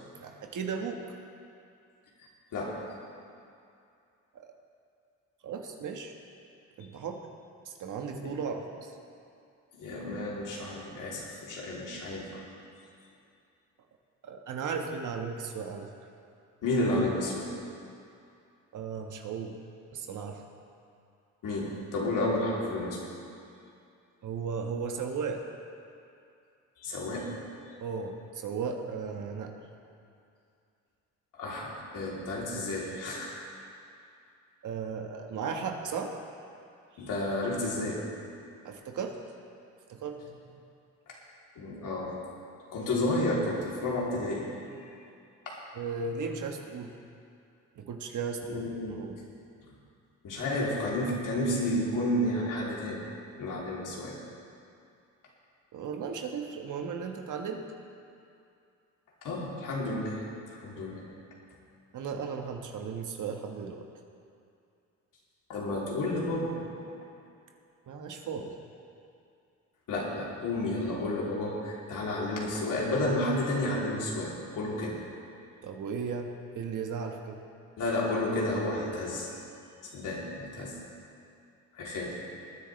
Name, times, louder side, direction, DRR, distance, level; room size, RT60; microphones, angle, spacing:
voice 1, 0.1-1.0 4.3-4.5 5.4-6.1 6.8-7.2 7.6-8.9 14.2-15.9 18.7-19.6 19.9-20.4 24.2-25.4 27.8-29.5 34.6-36.1 38.6-39.2 39.9-40.4 44.5-44.7 45.7-46.9 47.7-49.2 55.7-57.7 61.9-63.8 67.9-68.6 75.6-77.4, right 5 dB, 60° right, 3 dB, 1.5 m, -36 dB
voice 2, 9.7-12.4 16.6-17.5 21.4-23.0 26.8-27.3 31.3-33.4 37.0-38.0 41.5-42.2 42.7-44.5 45.5-45.6 48.5-49.0 50.2-53.0 53.4-54.2 59.2-60.2 60.6-61.1 65.5-66.5 69.9-75.0 77.8-79.3 79.9-80.7 81.7-82.1, left 1 dB, 65° left, -4 dB, 3.1 m, -31 dB
19.5 x 10.0 x 3.3 m, 2.5 s
supercardioid pair, 65°, 34 cm